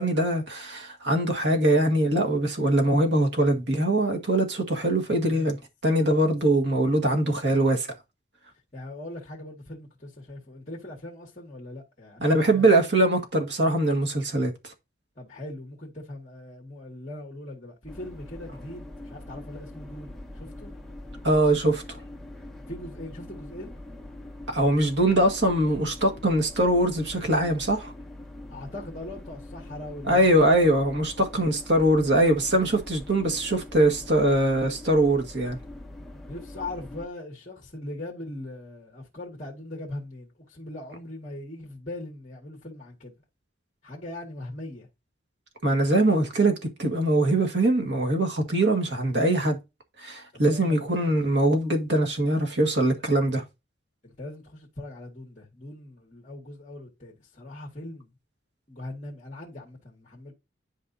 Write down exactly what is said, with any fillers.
ده عنده حاجة يعني، لا بس ولا موهبة هو اتولد بيها، هو اتولد صوته حلو فقدر يغني. التاني ده برضه مولود عنده خيال واسع. يعني اقول لك حاجه برضه، فيلم كنت لسه شايفه، انت ليه في الافلام اصلا ولا لا؟ يعني أنا افلام بحب اجنبي. الأفلام أكتر بصراحة من المسلسلات. طب حلو، ممكن تفهم آه، مو- اللي انا اقوله لك ده بقى. في فيلم كده جديد مش عارف تعرفه ولا لأ، اسمه دون، شفته؟ اه شفته. في جزئين، شفت الجزئين؟ هو مش دون ده أصلا مشتق من ستار وورز بشكل عام صح؟ اعتقد اه اللي هو بتوع الصحراء واللي هم أيوه بي... أيوه، هو مشتق من ستار وورز، أيوه بس أنا ما شفتش دون، بس شفت ست... آه، ستار وورز يعني. نفسي اعرف بقى الشخص اللي جاب الافكار بتاع دون ده جابها منين. اقسم بالله عمري ما يجي في بالي ان يعملوا فيلم عن كده. حاجه يعني وهميه. ما أنا زي ما قلت لك دي بتبقى موهبة، فاهم؟ موهبة خطيرة مش عند أي حد. لازم ف يكون موهوب جدا عشان يعرف يوصل للكلام ده. انت لازم تخش تتفرج على دون ده، دون الاول، الجزء الاول والتاني الصراحه فيلم جهنمي. انا عندي عامه محمل.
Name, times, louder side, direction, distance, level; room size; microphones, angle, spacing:
voice 1, 0.0-5.6 5.8-7.9 12.2-14.7 21.2-22.0 24.5-27.9 30.1-35.6 45.6-49.6 50.0-53.4, right 1 dB, 60° right, 1.7 m, -22 dB
voice 2, 8.7-12.7 15.1-20.7 22.7-23.7 28.5-30.6 36.3-43.1 43.8-44.9 50.3-51.0 54.0-58.1 58.7-60.3, left 1 dB, 35° left, 1.7 m, -40 dB
sound 1, 17.9-37.1, left 1 dB, ahead, 0.9 m, -43 dB
10.5 x 4.9 x 2.7 m
head